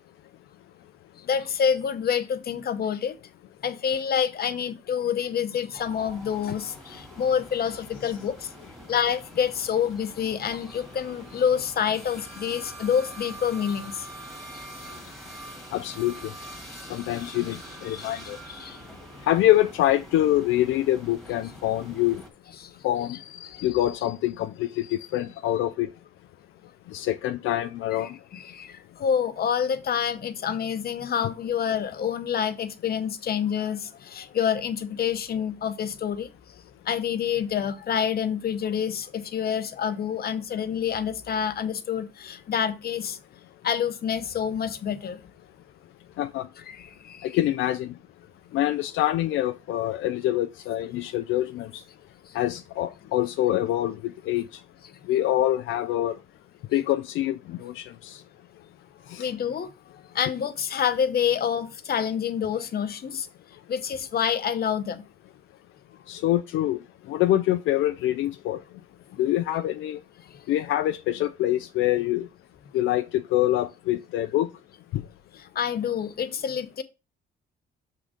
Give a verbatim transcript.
That's a good way to think about it. I feel like I need to revisit some of those more philosophical books. Life gets so busy and you can lose sight of these those deeper meanings. Absolutely. Sometimes you need a reminder. Have you ever tried to reread a book and found you found you got something completely different out of it the second time around? Oh, all the time. It's amazing how your own life experience changes your interpretation of a story. I reread uh, Pride and Prejudice a few years ago and suddenly understand understood Darky's aloofness so much better. I can imagine. My understanding of uh, Elizabeth's uh, initial judgments has al- also evolved with age. We all have our preconceived notions. We do, and books have a way of challenging those notions, which is why I love them. So true. What about your favorite reading spot? Do you have any? Do you have a special place where you you like to curl up with a book? I do. It's a little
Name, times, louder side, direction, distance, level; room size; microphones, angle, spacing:
voice 1, 1.3-3.2 3.6-8.5 8.9-14.0 17.9-18.1 18.5-18.8 22.6-22.7 23.5-23.6 28.0-36.3 36.9-43.2 43.6-45.2 46.7-47.4 59.2-59.7 60.1-63.3 63.7-65.0 75.4-76.8, left 8 dB, 50° left, 0.9 m, -27 dB
sound 1, 5.7-22.3, right 1 dB, ahead, 1.9 m, -44 dB
voice 2, 15.7-16.3 16.9-18.4 19.3-22.2 22.8-25.9 26.9-28.1 46.2-46.5 47.2-47.9 48.5-51.8 52.3-54.0 54.3-54.5 55.1-56.2 56.7-58.2 59.1-59.3 66.1-66.8 67.1-68.6 69.2-70.0 70.5-72.3 72.7-74.5 74.9-75.0, left 13 dB, 80° left, 0.4 m, -25 dB
6.7 x 3.7 x 5.0 m
cardioid pair, 90°, 20 cm